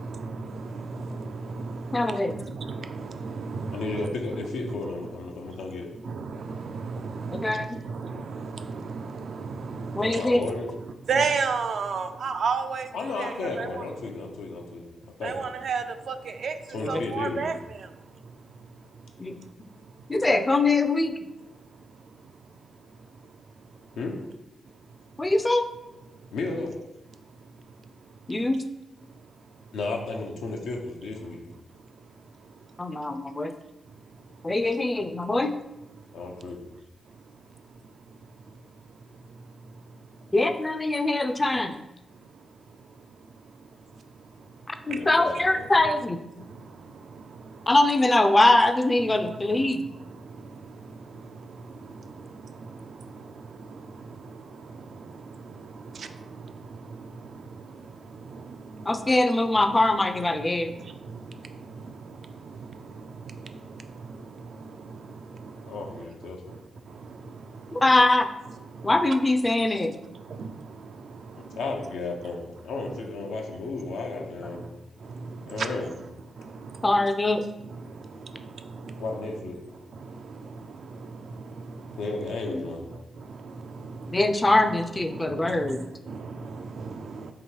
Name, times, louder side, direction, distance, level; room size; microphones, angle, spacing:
voice 1, 0.0-5.1 5.4-5.6 6.0-10.5 11.1-13.8 15.2-20.2 21.5-24.0 24.7-25.3 26.1-26.3 27.2-28.5 29.0-29.8 31.2-31.3 31.7-33.1 33.9-34.6 35.9-36.5 37.1-40.3 42.1-45.0 46.4-47.8 49.1-59.1 60.4-66.1 66.5-67.8 68.5-69.2 69.6-69.7 70.1-71.6 72.9-73.0 74.4-77.1 77.6-79.2 79.8-82.3 82.9-84.6 84.9-87.3, right 5 dB, 70° right, 0.3 m, -37 dB
voice 2, 1.9-2.3 7.3-7.7 9.9-10.4 16.8-17.0 19.2-19.4 20.1-21.1 25.2-25.7 28.3-28.6 32.8-33.5 34.4-35.5 40.3-41.7 44.7-46.2 47.7-49.8 58.9-60.7 67.7-68.3 68.8-69.9 76.8-77.4 82.5-82.6 84.1-85.8, left 2 dB, 25° left, 0.4 m, -22 dB
voice 3, 3.7-5.9 10.0-10.7 12.9-15.4 16.7-17.5 24.0-24.2 26.3-26.7 29.7-31.4 36.1-36.6 44.9-45.2 45.5-45.6 65.7-66.4 71.5-74.7 75.5-75.9 79.0-79.6 82.0-82.9, left 3 dB, 85° left, 0.5 m, -33 dB
2.9 x 2.8 x 4.5 m
supercardioid pair, 50°, 0 cm